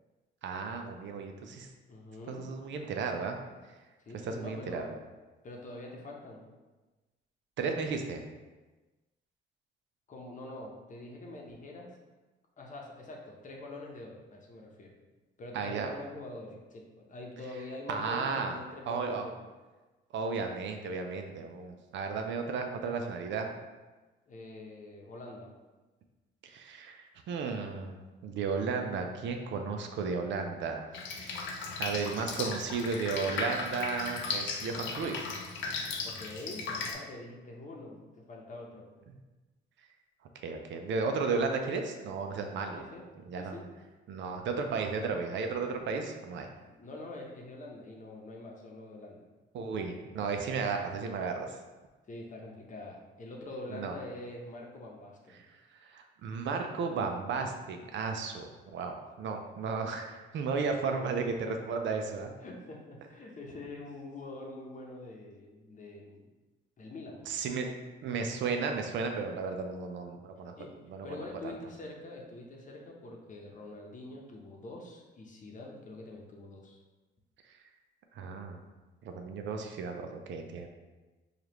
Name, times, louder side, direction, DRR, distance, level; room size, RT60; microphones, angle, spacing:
voice 1, 0.4-1.7 2.3-3.4 4.2-4.9 7.6-8.2 15.5-15.9 17.9-18.6 18.9-19.3 20.1-23.5 26.4-28.0 28.2-30.9 31.2-35.2 40.4-42.8 43.3-43.6 44.1-46.5 49.5-51.5 53.7-53.9 55.8-62.3 67.3-67.7 68.0-70.5 70.9-71.1 71.4-71.5 78.1-78.6 79.0-80.7, right 4 dB, 70° right, 4 dB, 0.5 m, -34 dB
voice 2, 1.9-2.5 4.0-4.9 5.4-6.4 10.1-12.0 12.6-14.9 15.4-19.3 24.3-25.5 36.0-38.0 38.3-38.9 42.8-43.1 43.4-43.7 46.6-49.2 52.1-55.4 60.9-61.4 62.4-66.3 66.8-67.2 70.6-70.7 71.0-76.8, left 2 dB, 40° left, -1 dB, 0.8 m, -45 dB
Drip, 30.9-36.9, left 4 dB, 75° left, 0.6 m, -36 dB
4.8 x 2.4 x 3.0 m, 1.2 s
cardioid pair, 90°, 20 cm